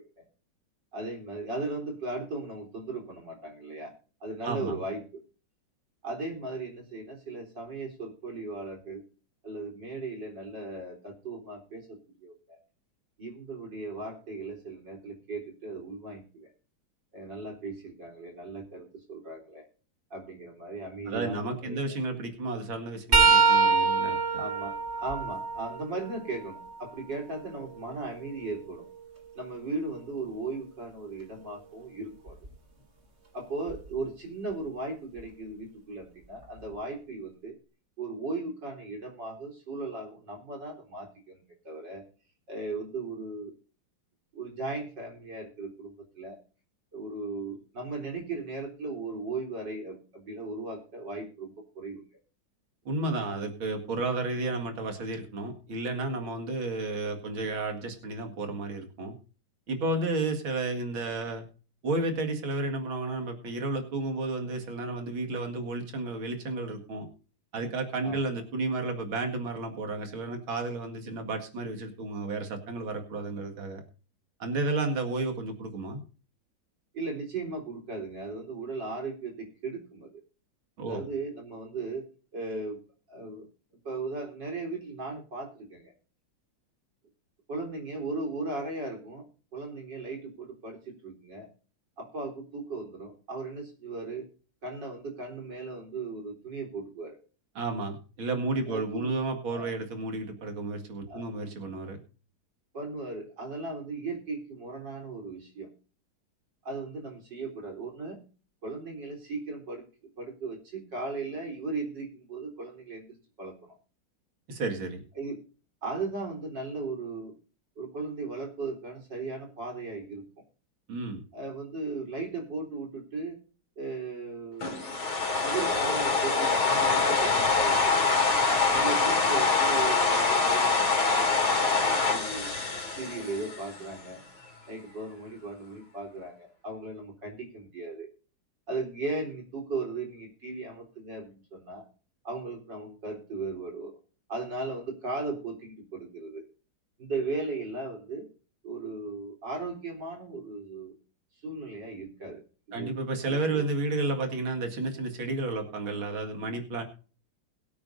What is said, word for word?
அதே மாதிரி அதுல வந்து இப்ப அடுத்தவங்க நமக்கு தொந்தரவு பண்ண மாட்டாங்க இல்லையா? அது நல்ல ஆமா. ஒரு வாய்ப்பு. அதே மாதிரி என்ன செய்யணும்னா, சில சமய சொற்பொழிவாளர்கள் அல்லது மேடையில நல்ல தத்துவமா பேசக்கூடியவங்க, இவங்களுடைய வார்த்தைகள சில நேரத்துல கேட்டுட்டு அத உள்வாங்கிக்குவேன். அ நல்லா பேசியிருக்காங்களே! நல்ல கருத்து சொல்றாங்களே! அப்படிங்கிற மாரி அதாவது அமைதியா நமக்கு எந்த அமைதியா விஷயங்கள் பிடிக்குமோ, அது சார்ந்த விஷயங்கள கேட்கணுங்கிறீங்க அந்த நேரத்துல. ஆமா, ஆமா. அந்த மாரி தான் கேட்கணும். அப்படி கேட்டா தான் நமக்கு மன அமைதி ஏற்படும். நம்ம வீடு வந்து ஒரு ஓய்வுக்கான ஒரு இடமாகவும் இருக்கும் அது. அப்போ ஒரு சின்ன ஒரு வாய்ப்பு கிடைக்குது வீட்டுக்குள்ள அப்படின்னா, அந்த வாய்ப்பை வந்து ஒரு ஓய்வுக்கான இடமாக, சூழலாகவும் நம்ம தான் அத மாத்திக்கணுமே தவிர, அ வந்து ஒரு ஒரு ஜாயிண்ட் ஃபேமிலியா இருக்கிற குடும்பத்தில, ஒரு நம்ம நினைக்கிற நேரத்தில ஒரு ஓய்வு அறை அப் அப்படிலாம் உருவாக்க வாய்ப்பு ரொம்ப குறைவுங்க. உண்மதான். அதுக்கு பொருளாதார ரீதியா நம்மட்ட வசதி இருக்கணும். இல்லன்னா நம்ம வந்து கொஞ்சம் அட்ஜஸ்ட் பண்ணி தான் போற மாரி இருக்கும். இப்ப வந்து சில இந்த ஓய்வை தேடி சில பேர் என்ன பண்ணுவாங்கன்னா, நம்ம இப்ப இரவுல தூங்கும்போது வந்து சில நேரம் வந்து வீட்ல வந்து ஒளிச்சங்கள் வெளிச்சங்கள் இருக்கும். அதுக்காக கண்கள் ஆமா, அந்த துணி மாரிலாம் இப்ப பேண்ட் மாரிலாம் போடுறாங்க. சில நேரம் காதுல வந்து சின்ன பட்ஸ் மாரி வச்சுட்டு தூங்குவாங்க. வேற சத்தங்கள் வரக்கூடாதுங்கிறதுக்காக. அந்த இதெல்லாம் அந்த ஓய்வ கொஞ்சம் குடுக்குமா? இல்ல நிச்சயமா குடுக்காதுங்க. அது வந்து உடல் ஆரோக்கியத்தை கெடுக்கும் அது. ஓ! அதாவது நம்ம வந்து அ அ இப்ப உதா நெறைய வீட்ல நானும் பார்த்துருக்கேங்க. குழந்தைங்க ஒரு ஒரு அறையா இருக்கும். குழந்தைங்க லைட்டு போட்டு படிச்சுட்டு இருக்குங்க. அப்பாவுக்கு தூக்கம் வந்துரும். அவர் என்ன செஞ்சுருவாரு, கண்ண வந்து கண்ணு மேல வந்து ஒரு துணிய போட்டுக்குவாரு. ஆமா. இல்ல மூடி போ அத தூங்கி முழுவதுமா போர்வை எடுத்து மூடிக்கிட்டு படுக்க முயற்சி பண் தூங்க முயற்சி பண்ணுவாரு. பண்ணுவாரு. அதெல்லாம் வந்து இயற்கைக்கு முரணான ஒரு விஷயம். அது வந்து நம்ம செய்யக்கூடாது. ஒண்ணு குழந்தைங்கள சீக்கிரம் படுக் படுக்க வச்சு, காலையில இவர் எந்திரிக்கும்போது குழந்தைங்கள எந்திரிச்சு பழக்கணும். சரி, சரி. இது அதுதான் வந்து நல்ல ஒரு ஒரு குழந்தை வளர்ப்பதற்கான சரியான பாதையா இருக்கும். ம். அ வந்து லைட்ட போட்டு வுட்டுட்டு, அ இவரு ஃபோன போட்டு நம்ம இஷ்டத்துக்கு நோண்டுறது. இவர் தூக்க வந்து ஒரு பதினொன்று மணிக்கு நைட்டு சீரியல் ஏதோ பார்க்குறாங்க. நைட்டு பதினொன்று மணி, பன்னிரண்டு மணிக்கு பார்க்குறாங்க. அவங்கள நம்ம கண்டிக்க முடியாது. அதுக்கு "ஏன் நீ தூக்கம் வருது, நீங்க டிவி அமத்துங்க" அப்படின்னு சொன்னா, அவங்களுக்கு நமக்கு கருத்து வேறுபாடு வரும். அதனால வந்து காத பொத்திக்கிட்டு படுக்கிறது. இந்த வேலையெல்லாம் வந்து ஒரு ஆரோக்கியமான ஒரு சூழ்நிலையா இருக்காது. இது கண்டிப்பா. இப்ப சில பேர் வந்து வீடுகள்ல பார்த்தீங்கன்னா, அந்த சின்ன சின்ன செடிகள் வளர்ப்பாங்கல்ல. அதாவது மணி பிளான்ட்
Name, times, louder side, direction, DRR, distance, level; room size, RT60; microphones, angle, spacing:
voice 1, 0.9-3.9 4.2-5.2 6.0-9.0 9.4-12.6 13.2-16.5 17.1-19.6 20.1-21.8 24.4-28.9 29.4-32.4 33.3-37.5 38.0-42.0 42.5-43.5 44.3-46.4 46.9-52.0 68.0-68.2 76.9-80.2 80.8-82.1 82.3-82.8 83.1-83.5 83.8-85.9 87.5-89.3 89.5-91.5 92.0-94.3 94.6-97.2 98.7-99.1 99.5-99.7 101.1-101.2 102.7-105.7 106.6-108.2 108.6-109.8 110.2-113.8 115.1-115.4 115.8-117.3 117.8-120.3 121.3-123.4 123.8-124.8 125.4-128.2 128.7-132.5 132.9-134.2 134.7-138.1 138.7-141.8 142.2-143.9 144.3-146.5 147.0-148.3 148.6-150.9 151.4-152.4 152.7-152.9 153.3-153.6, right 3 dB, 55° right, 0 dB, 4.6 m, -37 dB
voice 2, 4.4-4.8 21.0-24.2 52.9-59.1 59.7-61.4 61.8-67.1 67.5-73.8 74.4-76.0 80.8-81.0 97.6-102.0 114.5-115.0 120.9-121.2 152.7-156.8, right 2 dB, 75° right, 3 dB, 2.9 m, -32 dB
sound 1, 23.1-26.9 27.4-29.4 32.3-32.5 33.7-33.9 35.2-35.3, right 4 dB, 35° right, 2.2 m, -26 dB
sound 2, 124.6-133.8, left 4 dB, 80° left, 4.1 m, -25 dB
23.0 x 8.6 x 2.7 m, 0.38 s
omnidirectional pair, 2.2 m